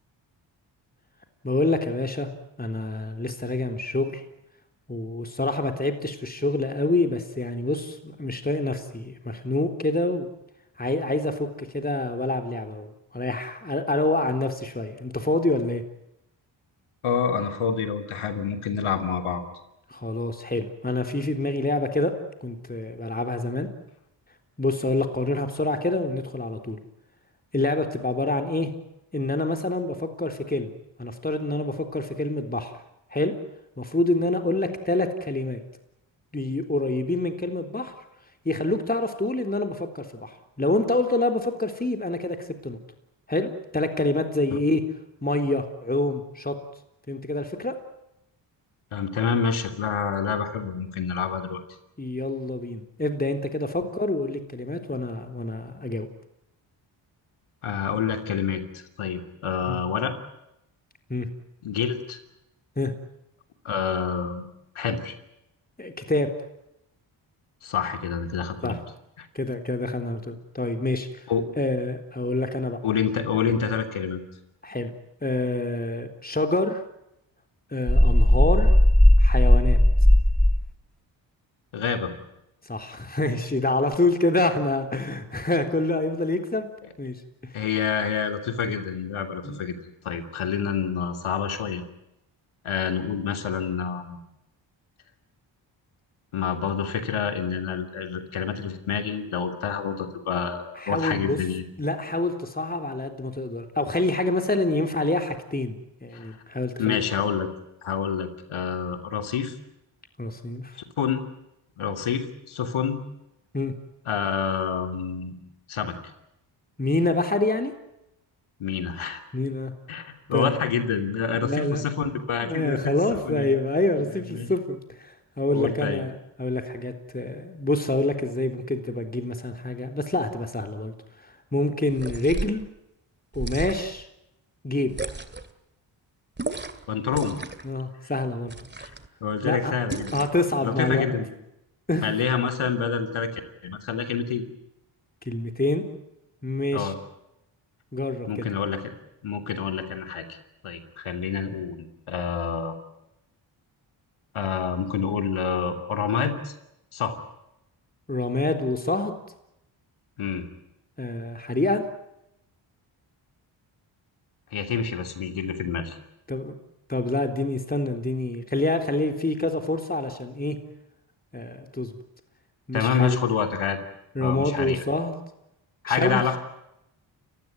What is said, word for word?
بقول لك يا باشا، انا لسه راجع من الشغل. والصراحه ما تعبتش في الشغل قوي، بس يعني بص مش طايق نفسي، مخنوق كده. وعايز افك كده والعب لعبه واريح اروق عن نفسي شويه. انت فاضي ولا ايه؟ اه، انا فاضي لو انت حابب ممكن نلعب مع بعض. خلاص حلو. انا في في دماغي لعبه كده كنت بلعبها زمان. بص اقول لك قوانينها بسرعه كده وندخل على طول. اللعبه بتبقى عباره عن ايه؟ ان انا مثلا بفكر في كلمه. انا افترض ان انا بفكر في كلمه بحر. حلو. المفروض ان انا اقول لك ثلاث كلمات بي- قريبين من كلمة بحر، يخلوك تعرف تقول ان انا بفكر في بحر. لو انت قلت ان انا بفكر فيه يبقى انا كده كسبت نقطة. حلو. ثلاث كلمات زي ايه؟ مية، عوم، شط. فهمت كده الفكرة؟ تمام تمام، ماشي، شكلها لعبة حلوة ممكن نلعبها دلوقتي. يلا بينا، ابدأ انت كده فكر وقول لي الكلمات وانا وانا اجاوب. آه، اقول لك كلمات. طيب، آه مم. ورق، مم. جلد، ها. آه حبر. كتاب. صح كده، انا كده خدت صح. نقطة. كده كده دخلنا على طول. طيب ماشي. قول أه اقول لك انا قول بقى. انت قول انت ثلاث كلمات. حلو. أه شجر. أه انهار. حيوانات. غابة. صح. ماشي، ده على طول كده احنا. كله هيفضل يكسب. ماشي. هي هي لطيفة جدا، لعبة لطيفة جدا. طيب خلينا نصعبها شوية. آه نقول مثلا، آه، ما برضه فكرة إن أنا ال- الكلمات اللي في دماغي لو قلتها برضه تبقى واضحة حاول جدا بص، يعني. لا حاول تصعب على قد ما تقدر، او خلي حاجة مثلا ينفع عليها حاجتين، يعني حاول تخلي. ماشي، هقول لك هقول لك آه رصيف. رصيف. سفن. رصيف سفن. مم. آم، سمك. مينا بحري يعني. مينا. مينا. واضحة طيب. جدا. لا رصيف لا. وسفن تبقى أكيد آه خلاص، السفن يعني. ايوه ايوه، رصيف ماشي. السفن. هقول قول لك طيب. انا هقول لك حاجات. آه، بص هقول لك ازاي ممكن تبقى تجيب مثلا حاجة، بس لا هتبقى سهلة برضه. ممكن رجل. قماش. جيب. بنطلون. اه سهلة برضه. قلت لك لا سهلة ه- جدا. هتصعب مع لطيفة الوقت. جدا. خليها مثلا بدل ثلاث كلمات خليها كلمتين. كلمتين. ماشي. اه، جرب ممكن كده. اقول لك ممكن اقول لك انا حاجة. طيب خلينا نقول آه آه ممكن نقول آه رماد صخر. رماد وصهد. امم آه حريقة. هي تمشي بس مش دي اللي في دماغي. طب. طب لا اديني، استنى اديني، خليها خلي في كذا فرصة علشان ايه. آه تظبط. مش تمام، ماشي، خد حريقة. وقتك عادي. اه، مش رماد حريقة. وصهد. حاجة لها شوي. علاقة.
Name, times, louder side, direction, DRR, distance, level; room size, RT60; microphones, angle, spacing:
voice 1, 1.4-2.3 2.6-4.2 4.9-10.3 10.8-15.8 19.9-22.1 22.4-23.7 24.6-26.8 27.5-28.7 29.1-30.7 31.0-32.7 33.1-33.3 33.8-35.6 36.3-37.9 38.5-42.4 42.6-42.8 43.3-44.8 45.2-46.6 47.1-47.7 52.0-56.1 59.7-59.8 61.1-61.3 62.8-62.9 65.8-66.3 68.6-68.8 69.4-71.1 71.6-72.8 74.6-74.9 75.2-76.8 77.7-78.7 79.2-79.8 82.7-86.7 87.0-87.2 87.4-87.5 89.4-89.6 100.8-101.4 101.8-107.0 110.2-110.8 113.5-113.7 116.8-117.7 119.3-119.7 120.3-120.5 121.4-121.8 122.4-130.9 131.2-132.6 133.3-134.1 134.6-135.0 137.6-138.5 139.4-139.7 140.1-141.1 141.9-142.1 145.3-145.8 146.4-146.9 147.9-148.5 158.1-159.2 161.0-161.8 166.3-166.5 166.9-170.6 171.3-171.9 172.7-173.2 174.2-175.2 175.9-176.2, left 2 dB, 20° left, 6 dB, 3.7 m, -26 dB
voice 2, 17.0-19.4 44.5-44.6 48.9-51.6 57.6-60.1 61.6-62.2 63.6-64.5 64.7-65.2 67.6-68.8 69.2-69.3 71.3-71.5 72.8-74.2 81.7-82.1 87.5-89.8 90.0-91.8 92.6-94.2 96.3-101.7 106.1-106.4 106.8-107.5 107.8-109.6 111.0-111.2 111.8-113.0 114.1-115.3 115.7-116.0 118.6-119.2 119.9-123.0 123.2-123.5 124.0-124.5 125.5-126.0 136.9-137.4 138.8-138.9 139.2-140.3 140.6-141.3 142.0-144.4 146.7-147.0 148.3-148.9 149.2-150.2 150.6-152.8 154.3-156.5 156.9-157.2 160.2-160.5 164.5-166.0 172.7-173.8 174.2-174.8 175.8-176.4, left 7 dB, 75° left, 7 dB, 3.1 m, -27 dB
sound 1, 77.9-80.7, left 1 dB, ahead, 1.8 m, -16 dB
sound 2, 131.9-132.6 133.3-134.0 134.9-135.5 136.4-136.8 137.1-137.7 138.5-139.1 139.9-140.4, right 3 dB, 20° right, 2.3 m, -34 dB
29.0 x 16.5 x 9.6 m, 0.85 s
supercardioid pair, 50°, 50 cm